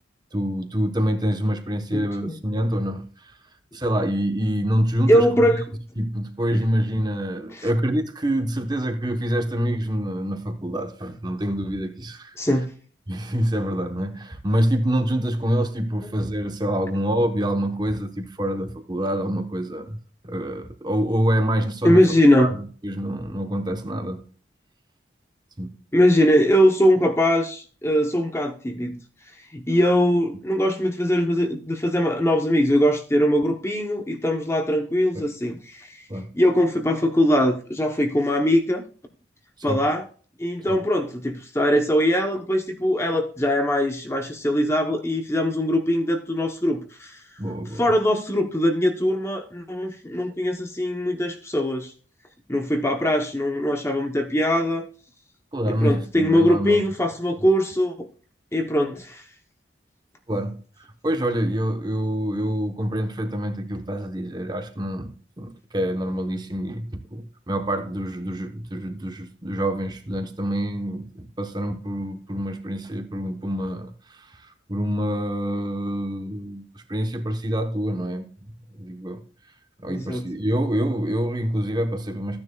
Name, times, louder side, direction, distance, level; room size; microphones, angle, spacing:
voice 1, 0.3-3.4 3.7-5.6 6.0-12.3 13.1-20.0 20.2-22.0 22.4-24.2 25.6-25.8 35.1-35.2 36.1-36.3 39.7-39.8 40.7-40.8 47.4-47.8 55.5-56.8 60.3-65.1 65.4-78.3 78.8-79.2 79.8-82.4, equal, 20° right, 0.9 m, -26 dB
voice 2, 1.9-2.3 5.1-5.6 6.5-6.6 7.5-7.7 12.4-12.8 21.8-22.5 25.9-29.0 29.5-36.0 36.3-38.8 39.6-40.1 40.4-47.2 47.7-51.9 52.5-54.9 55.7-58.1 58.5-59.2 79.9-80.3, equal, 15° left, 0.7 m, -21 dB
14.5 x 9.6 x 2.2 m
head